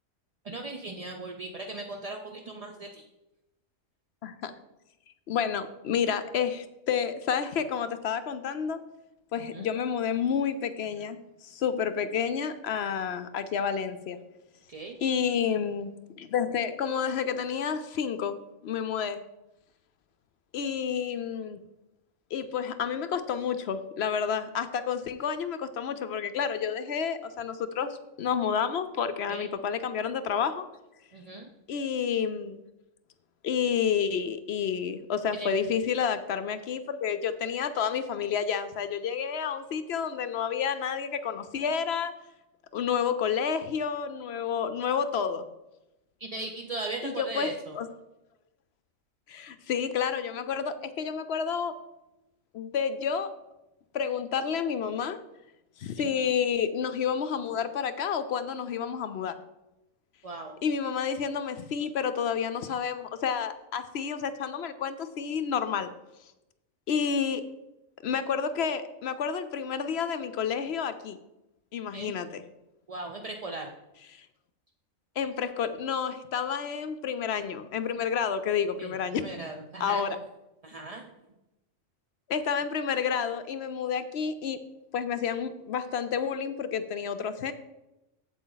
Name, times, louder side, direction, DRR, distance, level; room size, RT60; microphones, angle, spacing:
voice 1, 0.4-3.0 9.4-9.7 14.7-15.0 29.3-29.5 31.1-31.5 35.3-35.5 46.2-47.8 56.0-56.1 60.2-60.6 71.9-72.1 72.9-73.7 78.8-80.0 80.6-81.1, right 2 dB, 45° right, 3 dB, 0.5 m, -38 dB
voice 2, 5.3-8.8 9.3-14.2 15.0-18.4 18.6-19.2 20.5-21.6 22.3-27.9 28.2-30.6 31.7-32.6 33.4-42.1 42.7-45.4 47.0-47.9 49.3-51.8 52.5-53.3 53.9-55.2 55.8-59.4 60.6-65.9 66.9-67.4 68.0-71.2 71.7-72.4 74.1-74.3 75.2-79.2 79.8-80.2 82.3-84.6 84.9-87.5, left 7 dB, 60° left, 10 dB, 0.8 m, -30 dB
8.3 x 7.6 x 3.9 m, 0.93 s
omnidirectional pair, 1.4 m